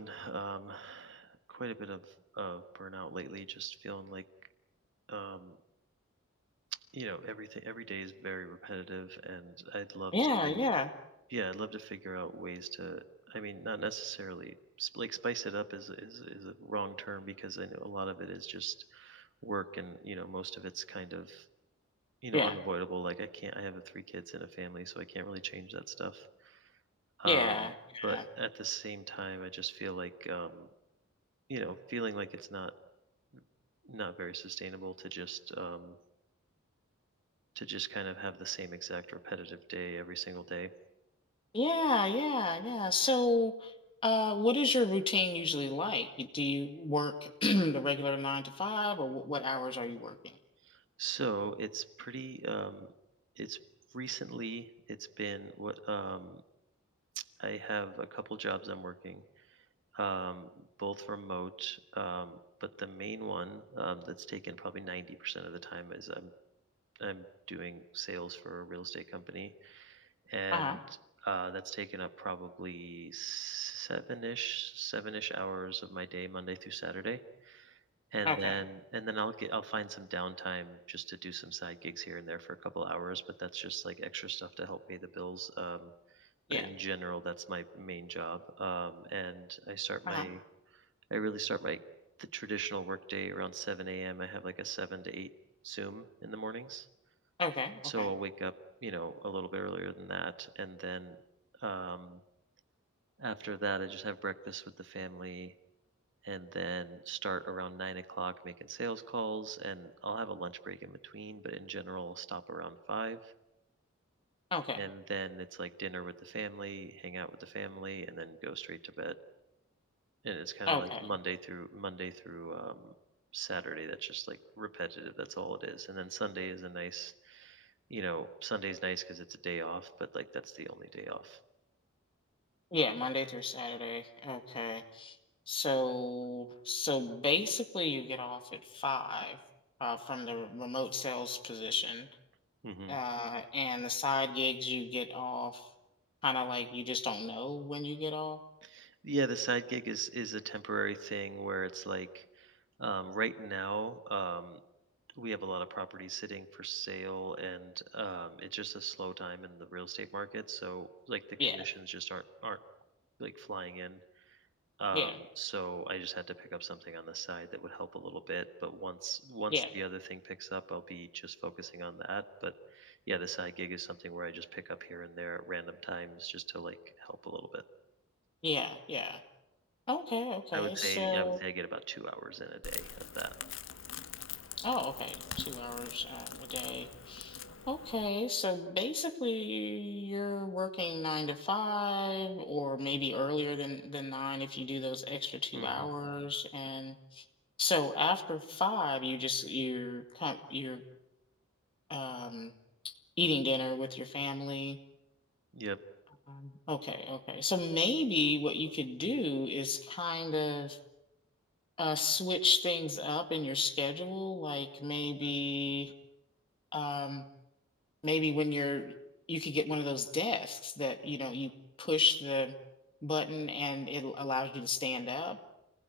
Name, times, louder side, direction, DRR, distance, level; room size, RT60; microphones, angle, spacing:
voice 1, 0.0-4.2 5.1-5.6 6.9-10.1 10.4-10.6 11.3-21.5 22.2-26.7 27.2-27.7 28.0-30.7 31.5-32.7 33.8-36.0 37.5-40.7 50.6-52.9 53.4-53.6 53.9-56.4 57.2-59.2 59.5-59.6 59.9-66.3 67.0-70.8 71.2-77.8 78.1-90.4 90.7-90.8 91.1-91.8 92.3-95.3 95.6-96.9 97.8-98.5 98.8-101.2 101.6-102.2 103.2-105.5 106.2-113.3 114.8-119.1 120.2-122.9 123.3-131.4 142.6-143.0 148.6-154.6 155.1-161.2 161.5-162.6 163.2-164.0 164.3-164.4 164.8-177.6 180.5-183.3 195.5-195.9 205.5-205.8, right 4 dB, 60° right, 12 dB, 1.4 m, -39 dB
voice 2, 10.1-10.9 22.3-22.6 27.3-28.2 41.5-43.7 44.0-50.4 70.5-70.8 78.2-78.6 86.5-86.7 90.1-90.3 97.4-98.1 114.5-114.8 120.7-121.1 132.7-135.2 135.5-139.4 139.8-142.1 142.9-145.7 146.2-148.4 161.4-161.6 164.9-165.1 169.5-169.7 178.4-179.2 179.9-181.4 184.6-187.4 187.7-197.3 197.6-200.8 201.9-202.5 202.8-204.8 206.3-210.8 211.8-215.9 216.7-217.2 218.0-218.9 219.3-221.5 221.8-222.5 223.0-225.4, left 3 dB, 25° left, 7 dB, 2.1 m, -33 dB
Crackle, 182.6-188.1, left 8 dB, 70° left, 1.4 m, -44 dB
30.0 x 20.0 x 9.4 m, 0.89 s
head